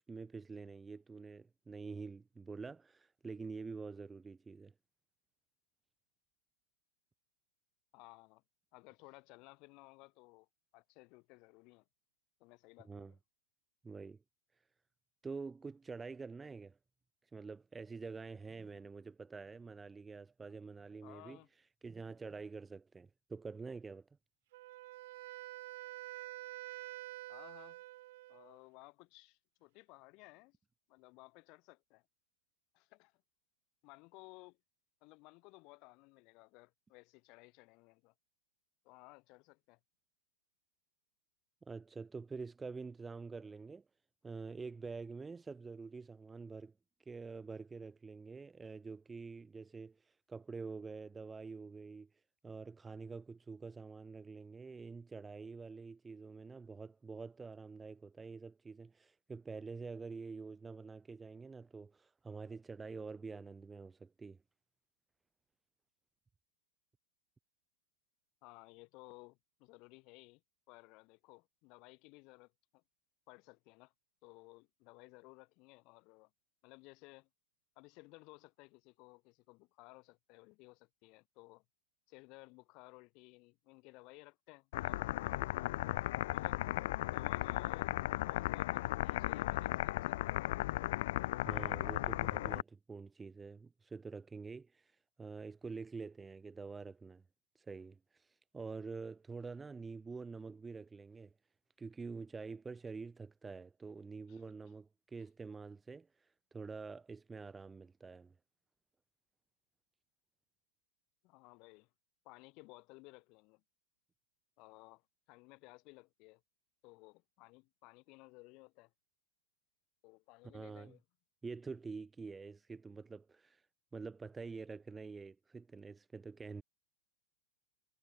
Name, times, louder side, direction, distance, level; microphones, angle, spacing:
voice 1, 0.0-4.7 12.8-13.1 13.8-14.2 15.2-16.8 17.3-21.4 21.8-24.1 41.6-43.8 44.2-46.7 47.1-52.1 52.4-64.4 85.9-86.0 91.4-94.9 95.2-97.2 97.5-101.3 101.8-108.3 120.5-121.0 121.4-123.6 123.9-126.6, right 4 dB, 10° right, 1.0 m, -47 dB
voice 2, 7.9-8.4 8.7-10.5 10.7-11.8 12.4-13.2 21.0-21.5 27.3-27.8 28.3-30.6 30.9-32.0 32.7-33.2 33.8-34.6 35.0-38.1 38.8-39.8 68.4-70.4 70.7-72.8 73.3-73.9 74.2-76.3 76.6-77.3 77.8-81.6 82.1-85.3 86.3-86.6 87.0-87.9 88.2-90.2 104.3-104.4 111.2-111.9 112.2-113.6 114.6-116.4 116.8-118.9 120.0-121.0, left 26 dB, 40° left, 4.2 m, -58 dB
Wind instrument woodwind instrument, 24.5-28.6, right 18 dB, 55° right, 1.2 m, -48 dB
sound 1, 84.7-92.6, left 17 dB, 60° left, 1.0 m, -36 dB
supercardioid pair, 150°, 0 cm